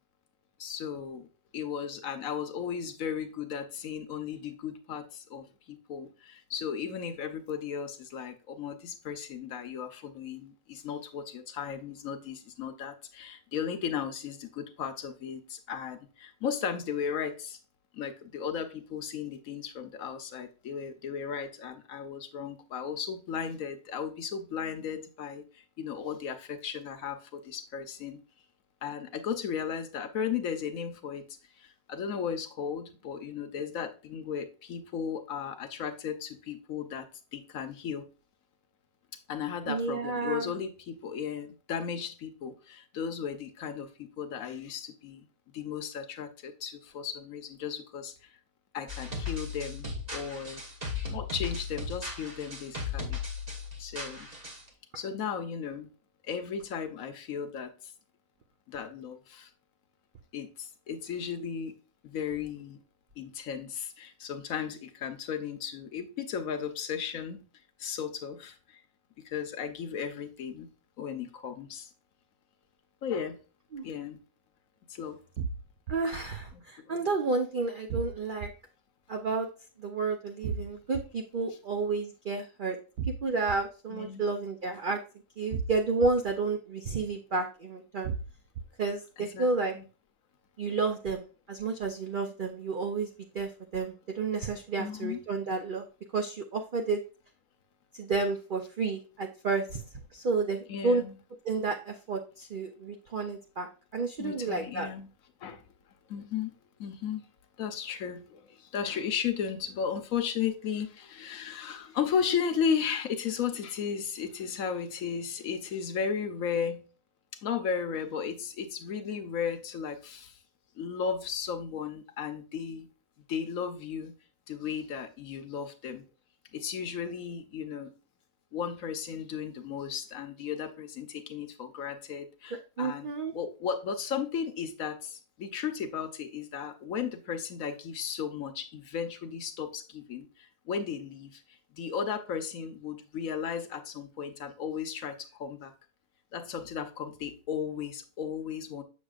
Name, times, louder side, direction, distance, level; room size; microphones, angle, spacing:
voice 1, 0.6-1.3 1.5-17.6 17.9-28.2 28.8-31.3 31.6-37.1 37.3-38.1 39.3-45.3 45.5-48.3 48.7-50.6 51.1-53.2 53.8-54.3 54.9-55.9 56.2-57.7 58.7-59.5 60.3-61.7 62.0-62.8 63.2-67.4 67.8-68.8 69.2-70.7 71.0-71.9 73.0-73.4 73.8-74.2 74.9-75.2 76.5-77.0 83.9-84.2 89.2-89.5 89.7-89.8 94.8-95.2 100.7-101.1 104.2-105.1 105.4-105.6 106.1-106.5 106.8-107.2 107.6-116.9 117.4-120.4 120.8-122.9 123.3-124.2 124.5-126.0 126.5-127.9 128.5-145.7 146.3-148.8, left 7 dB, 65° left, 1.1 m, -35 dB
voice 2, 39.7-40.5 73.7-73.8 75.9-78.5 79.1-79.5 79.8-82.8 83.2-85.0 85.4-88.1 88.8-89.7 90.6-93.1 93.3-95.9 96.1-97.0 97.9-99.8 100.1-101.0 101.4-104.9 132.8-133.3, right 3 dB, 65° right, 0.5 m, -31 dB
sound 1, 48.9-54.7, left 4 dB, 30° right, 1.3 m, -37 dB
sound 2, 75.4-75.9 77.9-78.5 80.4-81.0 83.0-83.6 85.5-86.1 88.0-88.6, right 5 dB, 85° right, 1.2 m, -34 dB
6.8 x 6.3 x 2.4 m
omnidirectional pair, 1.6 m